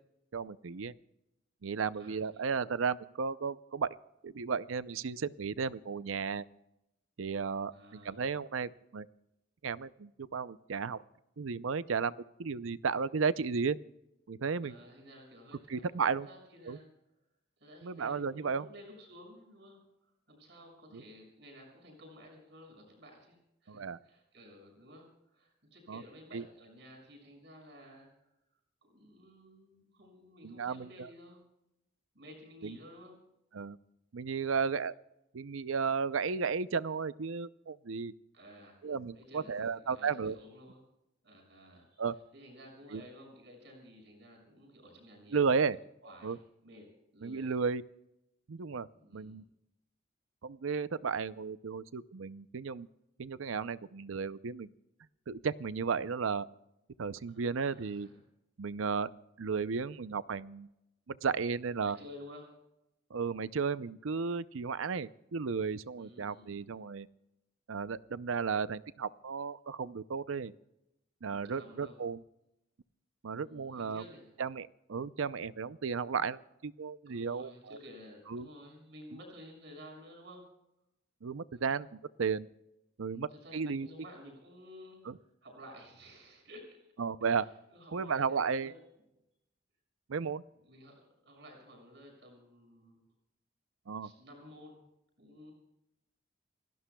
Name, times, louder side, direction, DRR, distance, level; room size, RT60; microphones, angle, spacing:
voice 1, 0.3-0.9 1.6-3.9 4.2-6.5 7.2-9.1 9.6-11.0 11.4-12.1 12.4-13.8 14.3-14.8 15.7-16.3 16.7-16.8 17.8-18.6 20.9-21.0 23.7-24.0 25.9-26.0 26.3-26.4 30.4-31.1 32.6-32.8 33.5-33.8 34.1-34.9 35.3-38.1 38.8-40.4 42.0-42.2 42.9-43.0 45.3-45.8 46.2-46.4 47.2-47.8 48.5-48.9 49.1-49.4 50.4-52.9 53.2-54.7 55.3-56.5 57.0-58.1 58.6-59.1 59.4-60.7 61.1-62.0 63.1-67.1 67.7-70.5 71.2-72.2 73.2-74.0 74.4-77.8 78.3-78.5 81.2-82.5 83.0-83.9 85.1-85.2 87.0-87.5 87.9-88.7 90.1-90.4 93.9-94.1, right 5 dB, 85° right, 16 dB, 0.6 m, -34 dB
voice 2, 1.9-2.5 7.7-8.4 14.6-16.0 16.3-16.9 17.6-19.8 20.3-28.3 28.8-31.4 32.1-33.3 38.3-38.8 39.1-40.8 41.2-42.1 42.3-45.7 46.0-47.6 48.9-49.4 57.3-58.2 61.8-62.6 65.9-66.7 71.3-72.0 73.4-74.4 77.0-80.6 81.5-81.8 83.1-86.9 87.2-88.8 90.6-93.0 94.0-94.8 95.2-95.5, equal, 60° right, 1 dB, 6.2 m, -53 dB
28.5 x 17.5 x 2.3 m, 0.87 s
head